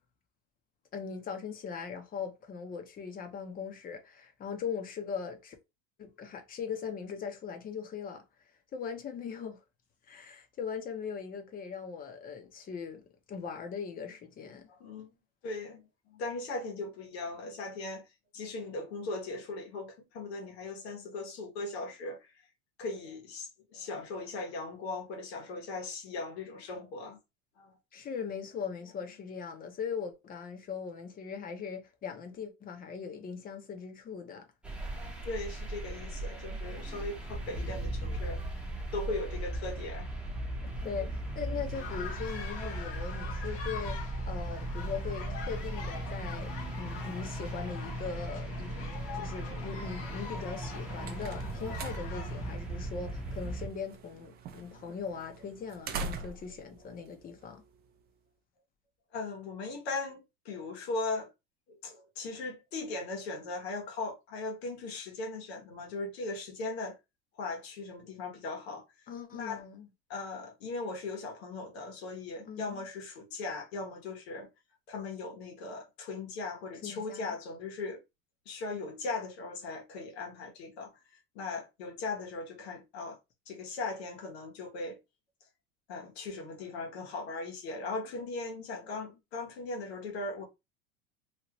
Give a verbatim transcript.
呃，你早晨起来，然后可能我去一下办公室，然后中午吃个吃还吃一个三明治再出来，天就黑了，就完全没有就完全没有一个可以让我，呃，去玩儿的一个时间。嗯，对。但是夏天就不一样了，夏天即使你的工作结束了以后，可恨不得你还有三四个、四五个小时可以享享受一下阳光，或者享受一下夕阳这种生活。是，没错没错，是这样的。所以我刚刚说我们其实还是两个地方还是有一定相似之处的。对，是这个意思，就是稍微靠北一点的城市都会有这个特点。对，那那就比如说你旅游，你是会呃，比如说会特定地在你你喜欢的一个一就是你你你比较喜欢的偏好的类型，还是说可能身边同嗯，朋友啊推荐了，那你就去选择那个地方？嗯，我们一般比如说其实地点的选择还要靠还要根据时间的选择嘛，就是这个时间的话去什么地方比较好。那哦。呃，因为我是有小朋友的，所以要么嗯。是暑假，要么就是他们有那个春假或者秋假，春假。总之是需要有假的时候才可以安排这个。那有假的时候就看，哦，这个夏天可能就会，嗯，去什么地方更好玩儿一些。然后春天你想刚刚春天的时候，这边儿我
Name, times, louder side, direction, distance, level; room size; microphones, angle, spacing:
voice 1, 0.9-5.6 6.0-8.2 8.7-9.6 10.1-13.0 13.3-14.7 27.9-34.5 40.6-44.0 44.3-57.6 69.1-69.9 72.4-72.8 76.8-77.3 89.0-89.1, left 6 dB, 30° left, 0.7 m, -40 dB
voice 2, 14.8-15.2 15.4-18.1 18.3-22.3 22.8-27.2 27.6-27.7 35.2-38.5 38.9-40.1 49.0-49.2 54.5-54.8 59.1-61.3 61.7-67.0 67.4-68.8 69.4-69.6 70.1-74.5 74.9-78.0 78.4-80.9 81.3-83.2 83.5-85.0 85.9-90.4, left 3 dB, 85° left, 1.3 m, -38 dB
sound 1, 34.6-53.7, right 1 dB, 5° right, 0.8 m, -37 dB
sound 2, 41.7-52.6, left 5 dB, 45° left, 1.1 m, -44 dB
sound 3, 50.6-58.0, right 4 dB, 30° right, 0.5 m, -44 dB
2.9 x 2.4 x 2.9 m
supercardioid pair, 130°, 31 cm